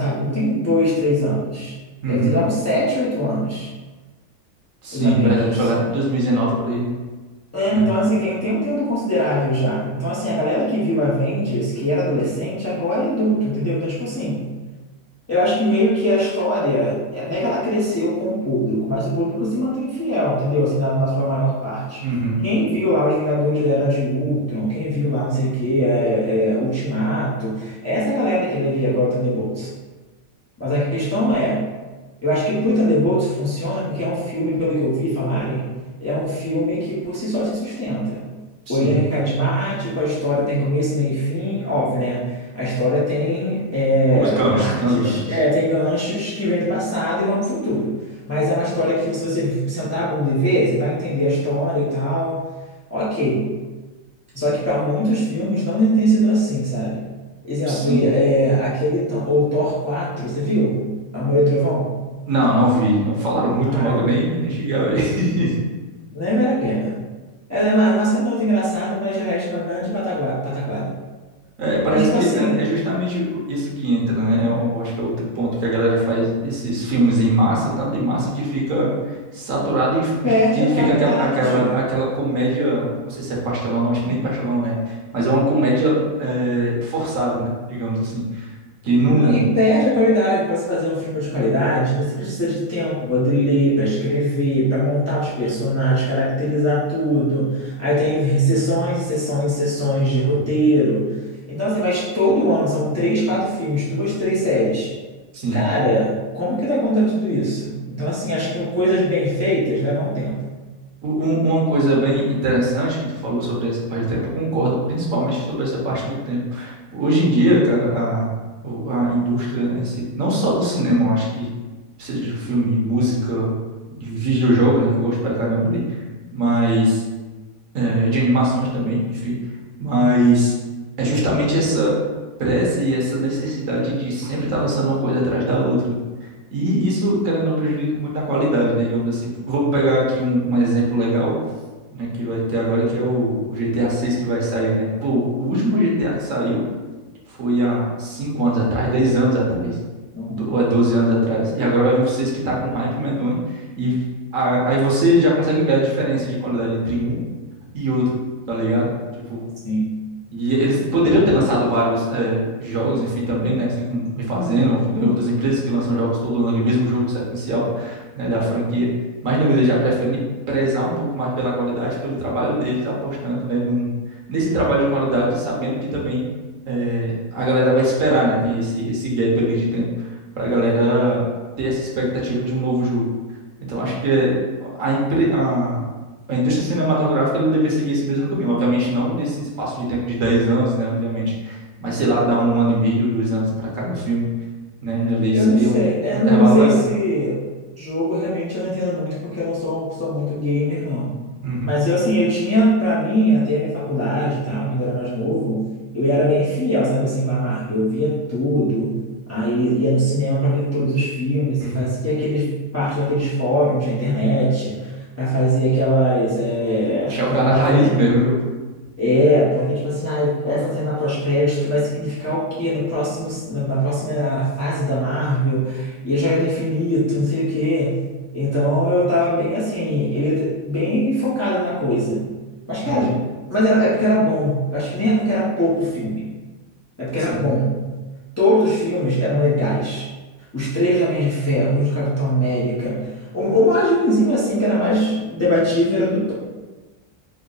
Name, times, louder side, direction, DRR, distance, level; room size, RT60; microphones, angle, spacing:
voice 1, 0.0-1.7 2.1-3.7 4.9-5.6 7.5-14.4 15.3-22.0 22.4-29.7 30.6-31.6 32.2-35.6 36.0-38.2 38.7-47.9 48.3-52.4 52.9-53.5 54.3-57.0 57.4-60.8 61.1-61.9 63.6-64.0 66.1-67.0 67.5-70.9 71.9-72.6 80.2-81.7 89.1-101.1 101.5-104.9 105.5-110.4 150.2-150.4 159.6-159.9 195.3-197.4 197.8-201.2 201.6-205.7 205.9-208.9 209.3-217.9 219.0-228.0 228.3-232.2 232.7-233.2 233.5-236.2 237.0-237.7 238.4-240.1 240.5-243.1 243.3-246.3, equal, 25° left, -9 dB, 0.3 m, -21 dB
voice 2, 2.0-2.4 4.8-6.9 7.7-7.9 22.0-22.4 38.7-39.0 44.1-45.4 57.7-58.0 62.3-65.5 71.6-88.5 88.8-89.4 105.3-105.6 111.0-118.3 118.6-121.5 122.0-123.6 123.9-125.8 126.3-127.0 127.7-129.4 129.8-130.5 131.0-132.0 132.4-136.0 136.5-141.3 141.9-146.6 147.3-149.8 150.3-153.4 153.8-154.0 154.3-157.2 157.7-158.1 158.5-158.9 159.3-159.5 160.3-168.9 169.2-170.2 170.5-173.9 174.3-176.3 176.7-180.1 180.3-181.2 181.6-183.1 183.7-184.3 184.6-185.9 186.3-194.2 194.8-195.7 196.1-196.8 201.4-201.7 211.6-211.9 217.1-218.5 232.8-233.1 237.3-237.4, right 1 dB, 65° right, -4 dB, 1.2 m, -20 dB
3.7 x 2.0 x 3.8 m, 1.2 s
omnidirectional pair, 1.5 m